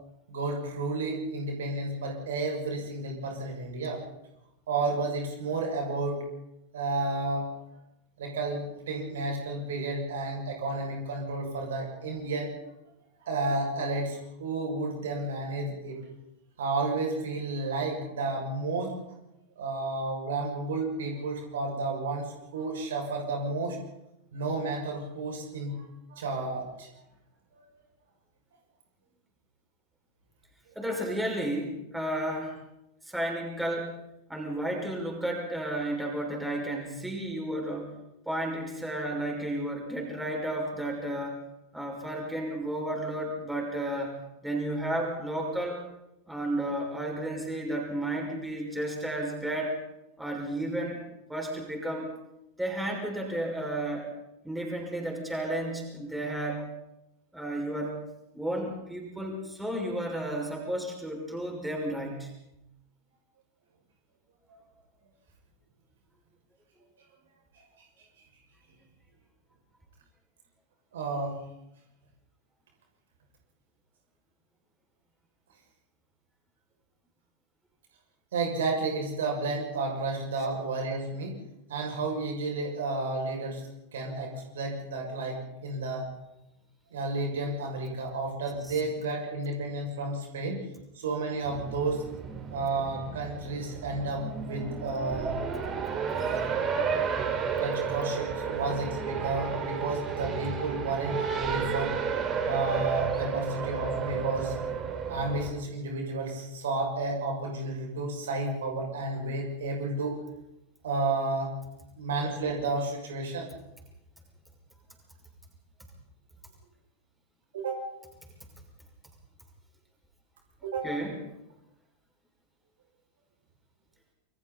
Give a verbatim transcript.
got truly independence for every single person in India, or was it more about uh, recollecting national period and economic control for the Indian uh, elites who would then manage it? I always feel like the most uh, vulnerable peoples are the ones who suffer the most, no matter who's in charge. That's really uh, cynical, and why to look at uh, it about that. I can see your uh, point. It's uh, like you are get rid of that uh, uh, Farken overload, but uh, then you have local and uh, urgency that might be just as bad or even worse to become. They had to that uh, independently that challenge they had uh, your own people, so you are uh, supposed to do them right. Uh, exactly, it's the blend across the worries me and how easily uh, leaders can expect that, like in the uh, Latin America, after they got independence from Spain, so many of those uh, countries end up with uh, dictatorships. Was it because, because the people weren't ready for uh, diversity of because ambitious individuals saw an opportunity to seize power and were able to uh, manipulate the situation? Okay.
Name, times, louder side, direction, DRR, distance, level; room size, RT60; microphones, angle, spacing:
voice 1, 0.3-4.0 4.7-6.2 6.7-7.5 8.2-12.5 13.2-16.0 16.6-19.0 19.6-23.8 24.3-25.8 26.1-26.9 27.5-27.6 64.5-64.6 67.5-67.6 70.9-71.4 78.3-81.4 81.7-83.6 83.9-86.1 86.9-90.6 90.9-92.0 92.5-95.4 97.5-101.9 102.4-104.5 105.1-110.2 110.8-111.5 112.0-113.5 117.5-117.8 120.6-120.9, right 3 dB, 60° right, 1 dB, 6.6 m, -31 dB
voice 2, 30.7-32.5 33.0-33.9 34.3-37.9 38.3-41.4 41.7-45.8 46.3-49.8 50.2-51.0 51.3-52.1 52.6-54.1 54.4-56.6 57.3-57.9 58.3-62.3 88.6-88.8 120.8-121.1, right 1 dB, 5° right, 0 dB, 6.1 m, -32 dB
Race car auto racing, 91.4-105.5, right 6 dB, 30° right, 3.9 m, -32 dB
28.0 x 24.5 x 4.3 m, 0.86 s
figure-of-eight pair, 90°, 0 cm